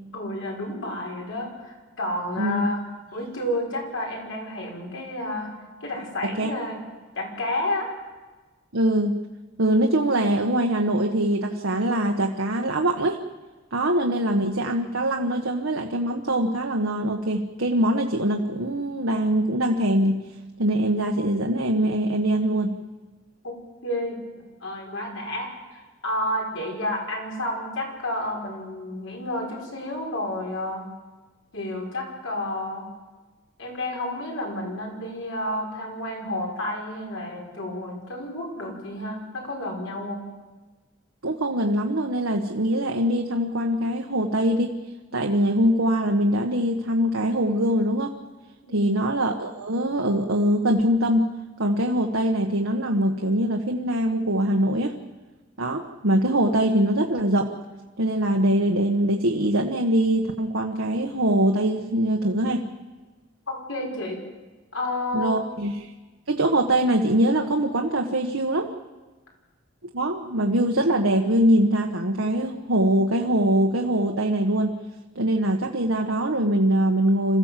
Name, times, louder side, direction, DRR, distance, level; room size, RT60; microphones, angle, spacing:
voice 1, 0.1-2.8 3.1-5.5 5.8-6.8 7.1-7.9 23.4-23.5 23.8-24.2 24.6-25.5 26.0-30.8 31.5-32.9 33.6-40.2 48.6-49.0 63.5-64.2 64.7-65.4, left 1 dB, 75° left, 0 dB, 6.0 m, -30 dB
voice 2, 8.7-9.2 9.6-13.2 13.7-20.2 20.6-22.8 41.2-44.7 45.1-48.2 48.7-51.3 51.6-54.9 55.6-57.6 58.0-62.7 65.1-65.9 66.3-68.7 69.8-74.8 75.1-77.4, right 1 dB, 85° right, 2 dB, 1.3 m, -23 dB
27.0 x 15.5 x 7.5 m, 1.3 s
head